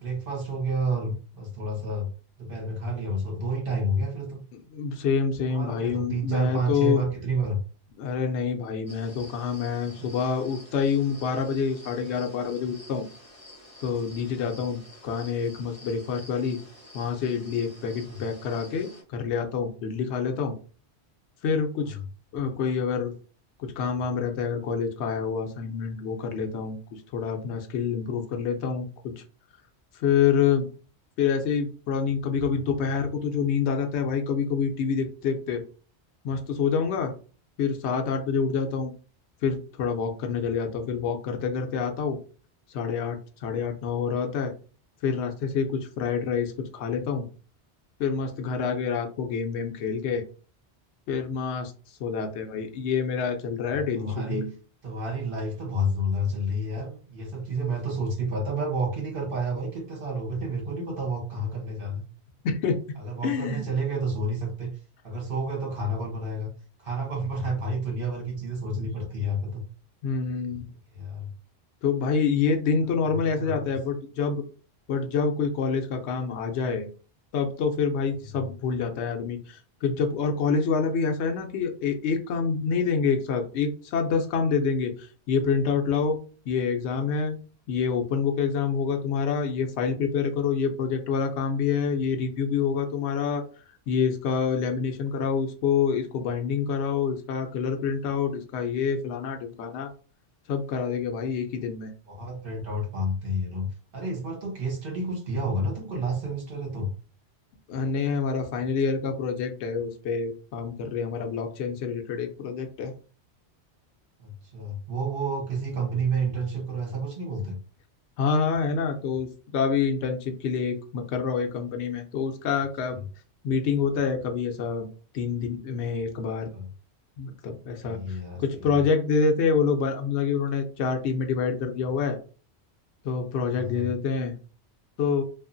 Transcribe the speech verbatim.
Breakfast हो गया और बस थोड़ा सा दोपहर में खा लिया, बस वो दो ही टाइम हो गया फिर तो। सेम सेम तुम्हारा क्या भाई। तो तीन चार मैं तो, पाँच छह बार कितनी बार? अरे नहीं भाई, मैं तो कहाँ, मैं सुबह उठता ही हूँ बारह बजे, साढ़े ग्यारह बारह बजे उठता हूँ। तो नीचे जाता हूँ, दुकान है एक मस्त ब्रेकफास्ट वाली, वहाँ से इडली एक पैकेट पैक करा के घर ले आता हूँ, इडली खा लेता हूँ। फिर कुछ हम्म। अ, कोई अगर कुछ काम वाम रहता है, अगर कॉलेज का आया हुआ असाइनमेंट वो कर लेता हूँ, कुछ थोड़ा अपना स्किल इम्प्रूव कर लेता हूँ कुछ। फिर फिर ऐसे ही थोड़ा नींद, कभी कभी दोपहर को तो जो नींद आ जाता है भाई, कभी कभी टीवी देखते देखते मस्त सो जाऊंगा। फिर सात आठ बजे उठ जाता हूँ। फिर थोड़ा वॉक करने चले जाता हूँ, फिर वॉक करते करते आता हूँ, साढ़े आठ साढ़े आठ नौ हो रहा होता है। फिर रास्ते से कुछ फ्राइड राइस कुछ खा लेता हूँ। फिर मस्त घर आके रात को गेम वेम खेल के फिर मस्त सो जाते हैं भाई। ये मेरा चल रहा है यार डेली तुम्हारी शेड्यूल। तुम्हारी लाइफ तो बहुत जोरदार चल रही है यार। ये सब चीजें मैं तो सोच नहीं पाता, मैं वॉक ही नहीं कर पाया भाई, कितने साल हो गए थे, मेरे को नहीं पता वॉक कहाँ करने जाना है। अगर वॉक करने चले गए तो सो नहीं सकते, अगर सो गए तो खाना कौन बनाएगा, खाना कौन बनाए भाई, दुनिया भर की चीजें सोचनी पड़ती है यहाँ पे तो। हम्म। यार। तो भाई ये दिन तो नॉर्मल ऐसे बहुत जाता है, बट जब बट जब कोई कॉलेज का काम आ जाए, तब तो फिर भाई सब भूल जाता है आदमी। फिर जब, और कॉलेज वाला भी ऐसा है ना कि ए, एक काम नहीं देंगे, एक साथ एक साथ दस काम दे देंगे। ये प्रिंट आउट लाओ, ये एग्जाम है, ये ओपन बुक एग्जाम होगा तुम्हारा, ये फाइल प्रिपेयर करो, ये प्रोजेक्ट वाला काम भी है, ये रिव्यू भी होगा तुम्हारा, ये इसका लेमिनेशन कराओ, इसको इसको बाइंडिंग कराओ, इसका कलर प्रिंट आउट, इसका ये फलाना ढिमकाना, सब करा देंगे भाई एक ही दिन में। बहुत प्रिंट आउट मांगते हैं ये लोग। अरे इस बार तो केस स्टडी कुछ दिया होगा ना तुमको, लास्ट सेमेस्टर है तो। ने हमारा फाइनल ईयर का प्रोजेक्ट है, उस पे काम कर रहे हैं, हमारा ब्लॉकचेन से रिलेटेड एक प्रोजेक्ट है। अच्छा, वो वो किसी कंपनी में इंटर्नशिप करो ऐसा कुछ नहीं बोलते? हाँ हाँ है ना, तो उसका भी इंटर्नशिप के लिए एक मैं कर रहा हूँ एक कंपनी में, तो उसका अच्छा। कब मीटिंग होता है कभी ऐसा, तीन दिन में एक बार, अच्छा। मतलब ऐसा सही है यार, कुछ सही है। प्रोजेक्ट दे देते हैं वो लोग, बना- मतलब कि उन्होंने चार टीम में डिवाइड कर दिया हुआ है, तो प्रोजेक्ट दे हाँ। देते हैं। तो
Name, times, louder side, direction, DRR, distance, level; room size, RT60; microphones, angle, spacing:
voice 1, 0.0-2.1 2.4-4.4 5.5-7.6 10.0-10.1 14.3-14.5 18.1-18.2 21.8-22.0 53.7-54.4 54.8-62.0 63.0-64.7 65.0-66.5 66.8-69.6 70.9-71.3 73.1-73.7 101.6-101.7 102.1-106.9 114.2-117.6 126.5-126.7 127.8-128.8 133.5-133.9, right 1 dB, 55° right, 0 dB, 1.2 m, -30 dB
voice 2, 4.7-7.0 8.0-13.0 13.8-16.6 16.9-20.5 21.4-22.0 22.3-23.1 23.6-29.2 29.9-30.7 31.2-35.6 36.2-37.1 37.6-38.9 39.4-42.2 42.7-44.5 45.0-47.3 48.0-50.2 51.1-54.5 62.4-62.8 63.2-63.7 68.8-68.9 70.0-70.7 71.8-74.4 74.9-76.9 77.3-86.2 86.5-87.4 87.7-93.4 93.9-99.9 100.5-101.9 107.7-112.9 118.2-123.0 123.4-124.9 125.1-126.5 127.2-132.2 133.0-134.3 135.0-135.2, left 6 dB, 80° left, 4 dB, 0.9 m, -27 dB
sound 1, 8.9-19.0, left 1 dB, 15° right, 1.1 m, -49 dB
2.7 x 2.5 x 2.5 m, 0.37 s
omnidirectional pair, 1.1 m